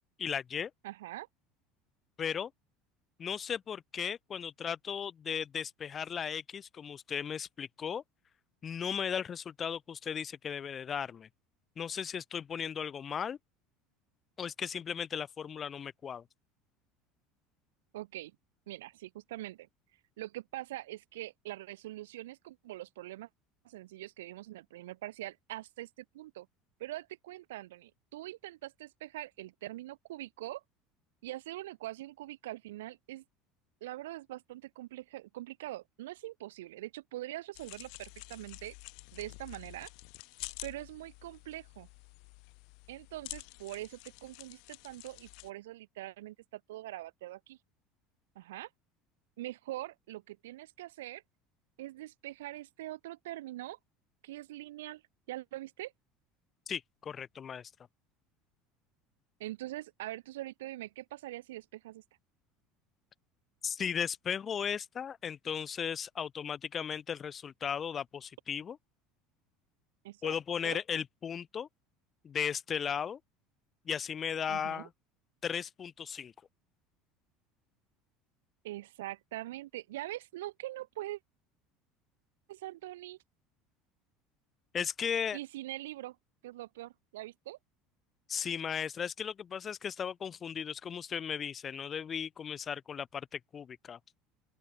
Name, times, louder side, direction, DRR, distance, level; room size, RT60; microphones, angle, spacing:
voice 1, 0.2-0.7 2.2-2.5 3.2-8.0 8.6-11.3 11.8-13.4 14.4-16.2 56.7-57.7 63.6-68.8 70.2-71.7 72.2-73.2 73.9-74.9 75.4-76.3 84.7-85.4 88.3-94.0, left 7 dB, 35° left, 1.9 m, -36 dB
voice 2, 0.8-1.3 17.9-18.3 18.7-19.7 20.2-23.3 23.6-26.5 26.8-30.6 31.2-33.2 33.8-38.7 39.1-39.9 40.6-41.9 42.9-47.6 48.4-48.7 49.4-51.2 51.8-53.8 54.2-55.0 55.3-55.9 59.4-62.0 70.0-70.4 70.6-70.8 74.5-74.9 78.6-81.2 82.5-83.2 85.3-86.2 86.4-87.6, right 16 dB, 80° right, 0.6 m, -43 dB
sound 1, 37.5-45.5, left 32 dB, 70° left, 3.6 m, -49 dB
open air
hypercardioid pair, 85°, 0 cm